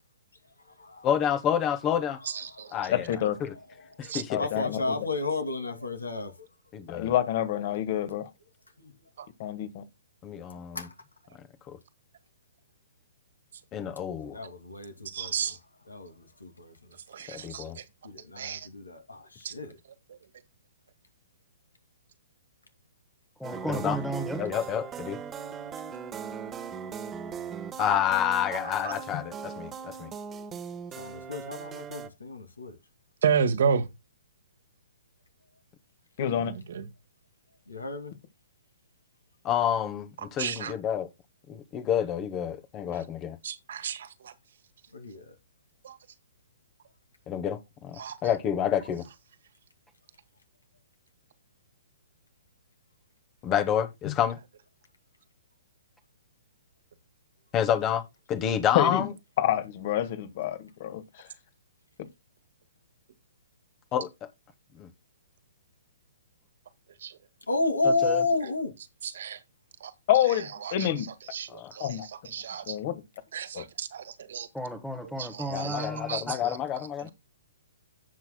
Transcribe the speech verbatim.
Slow down, slow down, slow down. Ah, Definitely yeah. yeah, I, that, I played horrible in that first half. You locking up, bro? Now you good, bro. Keep on defense. Let me um. All right, cool. In the old. That was way too personal. That was just too personal. That big ball. You did not have to do that. Oh shit. Corner, corner, corner down. Yep, yep, yep. yep. Ah, I, I, I tried it. That's me. That's me. Stay on the switch. Tez, go. He was on it. You heard me? Um, until you can get back. You good though. You good. Ain't gonna happen again. Where you at? They don't get him. Uh, I got Cuban. I got Cuban. Back door is coming. Hands up, down. Good D, Dom. Box, bro. That's his box, bro. Oh. Uh, mm. Oh, oh, oh, oh. Oh, it, I mean, uh, oh my God. What? Corner, corner, corner, corner. I got him, I got him, I got him, I got him, I got him.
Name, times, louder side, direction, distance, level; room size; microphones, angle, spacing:
voice 1, 1.0-2.2 2.7-3.1 3.4-3.5 4.0-4.5 6.7-7.1 10.2-10.9 11.4-11.8 13.7-14.4 17.3-17.8 23.7-24.0 24.4-25.2 27.8-30.1 39.4-41.1 41.5-43.4 47.3-49.1 53.4-54.4 57.5-58.0 58.3-59.1 63.9-64.1 64.8-64.9 71.5-71.7 75.5-77.1, left 9 dB, 25° left, 1.1 m, -29 dB
voice 2, 2.2-2.7 4.0-4.2 9.2-9.3 15.0-15.6 17.1-17.8 18.4-18.7 19.4-19.5 27.8-28.0 28.8-28.9 33.2-33.9 36.4-36.9 40.4-40.7 43.4-44.3 45.8-46.0 48.0-48.2 67.0-67.2 69.0-69.4 69.8-69.9 70.6-72.8 73.3-74.5 75.2-76.6 77.0-77.1, right 7 dB, 60° right, 1.5 m, -32 dB
voice 3, 2.9-3.4 4.3-4.9 6.9-8.3 9.4-9.8 36.2-36.5 54.0-54.1 58.7-59.1 59.4-61.3 70.1-71.1 71.8-72.1 72.7-73.0 73.5-73.6, left 11 dB, 45° left, 1.6 m, -27 dB
voice 4, 4.4-6.3 8.8-8.9 10.7-10.9 14.3-15.3 15.9-16.9 18.0-19.7 31.0-32.8 37.7-38.1 44.9-45.3 67.5-68.7, left 3 dB, 85° left, 2.5 m, -31 dB
voice 5, 23.4-24.4 67.8-68.2 74.5-76.6 77.0-77.1, right 1 dB, 5° left, 1.1 m, -34 dB
sound 1, 23.4-32.1, right 6 dB, 20° right, 1.2 m, -39 dB
17.0 x 6.0 x 2.2 m
figure-of-eight pair, 125°, 0 cm